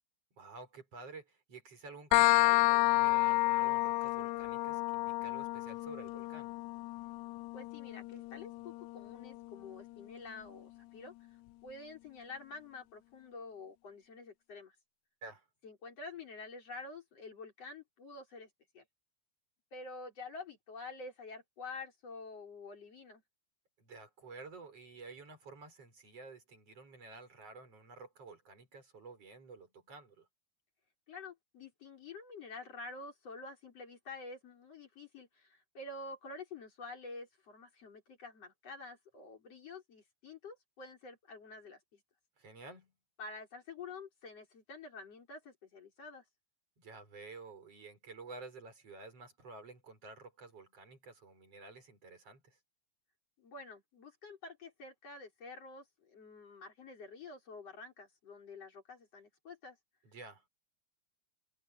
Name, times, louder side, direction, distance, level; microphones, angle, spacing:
voice 1, 0.3-6.5 15.2-15.5 23.8-30.3 42.4-42.9 46.8-52.6 60.0-60.4, right 3 dB, 50° right, 7.2 m, -51 dB
sound 1, 2.1-9.5, left 20 dB, 85° left, 1.9 m, -31 dB
voice 2, 7.5-11.1 11.6-14.7 15.6-18.5 18.7-18.8 19.7-23.2 31.1-42.0 43.2-46.2 53.4-59.8, left 3 dB, 55° left, 5.9 m, -48 dB
omnidirectional pair, 3.4 m